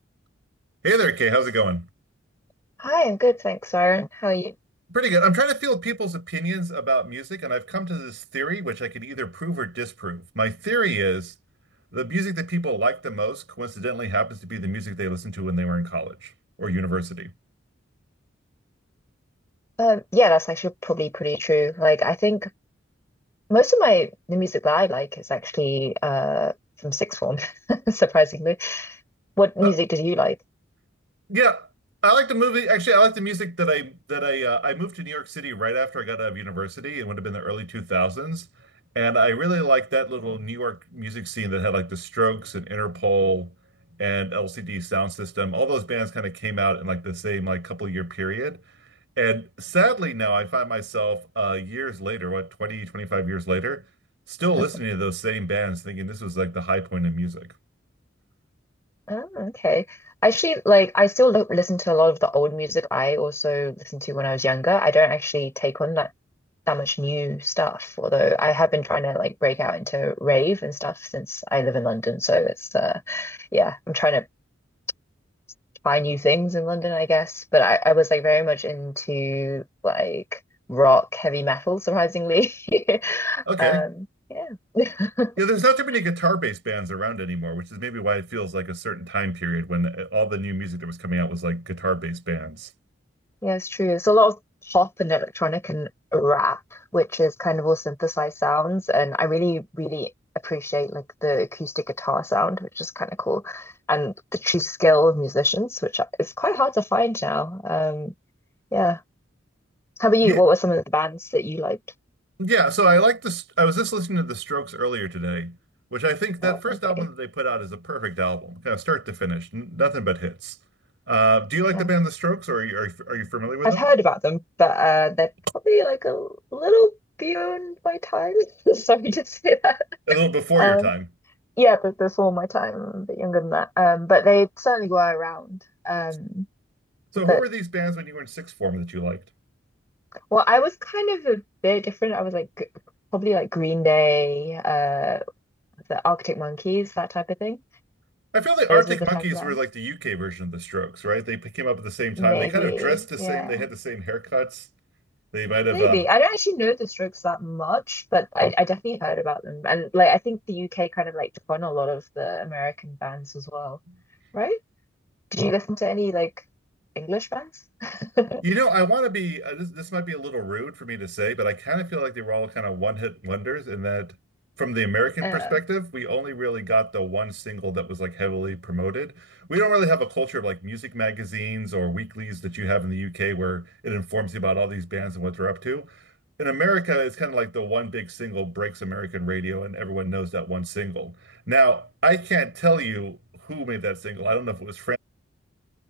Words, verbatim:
Hey there, Kay. How's it going? Hi, I'm good, thanks, Byron. How are you? Pretty good. I'm trying to field people's opinions about music, and I've come to this theory which I could either prove or disprove. My theory is the music that people like the most coincidentally happens to be the music they listened to when they were in college or university. Um, yeah, that's actually probably pretty true. Like, I think most of my the music that I like is actually uh from sixth form, surprisingly. What Uh, music did you like? yeah, I like the movie. Actually, I like the music that I that I uh, I moved to New York City right after I got out of university. It would have been the early two thousands, and I really liked that little New York music scene that had like the Strokes and Interpol and L C D Sound System. All those bands kind of came out in like the same like couple year period. And sadly now I find myself uh years later, what, twenty, twenty-five years later, still listening to those same bands thinking this was like the high point of music. Oh, okay. Actually, like I still lo listen to a lot of the old music I also listened to when I was younger. I don't actually take on that that much new stuff, although I have been trying to like break out into rave and stuff since I live in London. So it's uh yeah, I'm trying to try new things in London, I guess. But I, I was like very much into like rock, heavy metal, surprisingly. Okay. Um, yeah. Yeah, there's not too many guitar-based bands around anymore, which is maybe why it feels like a certain time period when all the new music that was coming out was like guitar-based bands. Yeah, it's true. It's a lot of pop and electronic and rap, which is kind of all synthesized sounds. And I really, really appreciate like the acoustic guitar sound, which is kind of cool. And the true skill of musicians, which is quite hard to find now. Um, yeah. How about you? Yeah, What were some of the bands that you liked? yeah. So I like this. I was just listening to the Strokes earlier today, which I think that Oh, first album okay. that they put out is a perfect album, kind of start to finish, n- nothing but hits. Uh, do you like the band The Strokes, or are you, are you, are you familiar with I've them? heard about them, but uh, they're probably like a little beyond my time. Sorry to say that. A little before your Um, time. yeah, but before my time, I'm a bit younger than that. Um, but they certainly were around. Um, So who were but these bands when you were in sixth form that you liked? well, I was kind of a bit different. I was like g- probably like Green Day, uh, the Arctic Monkeys, that type of thing. I feel the Those were Arctic the type of Monkeys were like bands. the U K version of the Strokes, right? They came up at the same time. They kind of Maybe, dressed the same. They yeah. had the same haircuts. They might have. Uh, Maybe. I don't actually know the Strokes that much, but I, I definitely heard about them. And like I think the U K kind of like took on a lot of the American bands as well, right? Did you listen to any like English bands? you know, I want to be. Uh, this, this might be a little rude for me to say, but I kind of feel like they were all kind of one-hit wonders in that, from the American Uh, perspective, we only really got the one single that was like heavily promoted. We don't really have a culture of like music magazines or weeklies that you have in the U K where it informs you about all these bands and what they're up to. In America, it's kind of like the one big single breaks American radio, and everyone knows that one single. Now, I can't tell you who made that single. I don't know if it was Frank.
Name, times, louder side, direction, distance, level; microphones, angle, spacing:
voice 1, 0.8-1.9 4.9-11.3 11.9-16.3 16.6-17.3 29.6-29.8 31.3-31.7 32.0-38.5 39.0-43.5 44.0-48.6 49.2-53.8 54.3-57.5 83.5-83.9 85.4-92.7 110.2-110.4 112.4-115.6 115.9-120.5 121.1-123.9 130.1-131.1 137.1-139.2 148.3-154.6 155.3-156.0 168.4-174.1 174.6-185.9 186.4-191.2 191.5-193.2 193.4-195.0, right 3 dB, 65° right, 5.8 m, -24 dB
voice 2, 2.8-4.5 19.8-22.5 23.5-26.5 26.8-29.0 29.4-30.4 54.6-54.7 59.1-60.0 60.2-66.1 66.7-74.2 75.8-80.4 80.7-85.3 93.4-94.4 94.6-96.6 96.9-100.1 100.4-108.1 108.7-109.0 110.0-111.8 116.4-116.6 117.0-117.1 121.7-121.9 123.6-125.3 125.7-126.9 127.2-129.8 130.6-130.9 131.6-135.6 135.8-136.5 137.3-137.4 140.3-142.7 143.1-145.2 145.9-147.6 148.7-149.6 152.2-153.7 155.7-163.8 164.3-164.6 165.3-166.3 167.0-167.5 167.8-168.4 175.2-175.5, left 1 dB, 15° left, 4.5 m, -22 dB
head